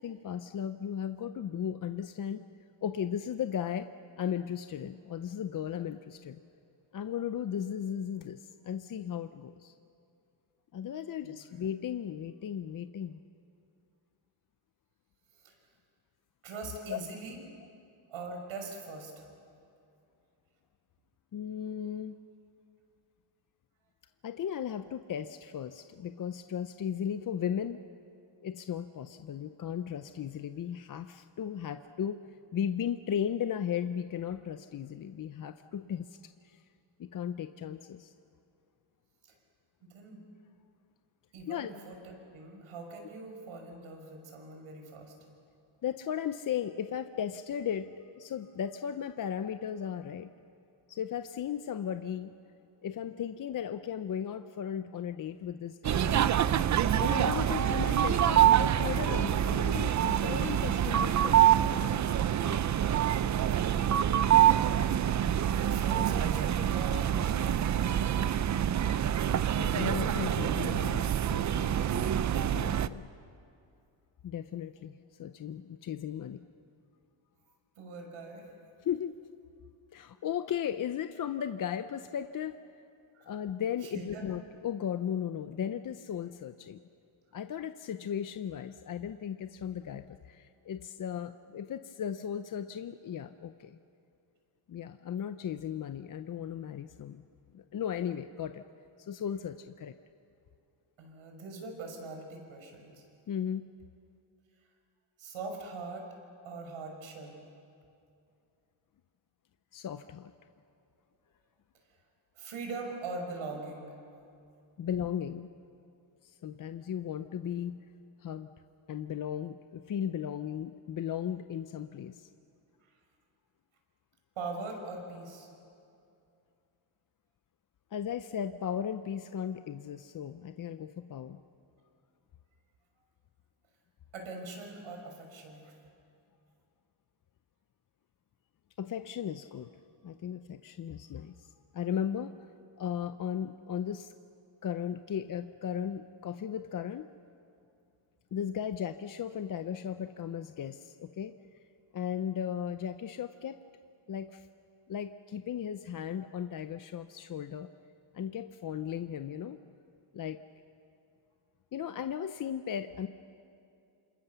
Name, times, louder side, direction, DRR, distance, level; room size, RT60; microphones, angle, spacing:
voice 1, 0.0-2.4 2.8-3.9 4.2-6.4 6.9-9.7 10.7-13.2 16.9-17.0 21.3-22.2 24.2-27.8 28.4-32.2 32.5-36.6 37.0-38.1 41.5-41.7 45.8-47.9 48.2-50.3 50.9-52.3 52.8-56.4 56.9-61.8 69.6-72.1 72.3-73.1 74.2-76.4 78.8-79.2 79.9-82.6 83.2-86.8 87.3-93.8 94.7-97.2 97.5-98.6 99.0-99.9 103.3-103.7 109.7-110.3 114.8-115.5 116.2-117.8 118.2-118.5 118.9-122.3 127.9-131.4 138.8-139.7 140.0-142.3 142.8-144.1 144.6-147.1 148.3-151.3 151.9-153.6 154.1-154.5 154.9-157.7 158.1-159.6 160.1-160.4 161.7-163.1, left 9 dB, 40° left, 9 dB, 0.7 m, -36 dB
voice 2, 16.4-17.4 18.1-19.2 39.9-40.2 41.3-45.1 65.7-67.9 77.8-78.4 83.1-83.3 83.8-84.2 101.0-103.0 105.2-106.1 106.4-107.5 112.4-114.0 124.4-125.5 134.1-135.7, right 3 dB, 75° right, 2 dB, 5.9 m, -42 dB
sound 1, 55.8-72.9, right 10 dB, 35° right, 0.5 m, -26 dB
28.5 x 27.0 x 6.9 m, 2.6 s
cardioid pair, 145°, 48 cm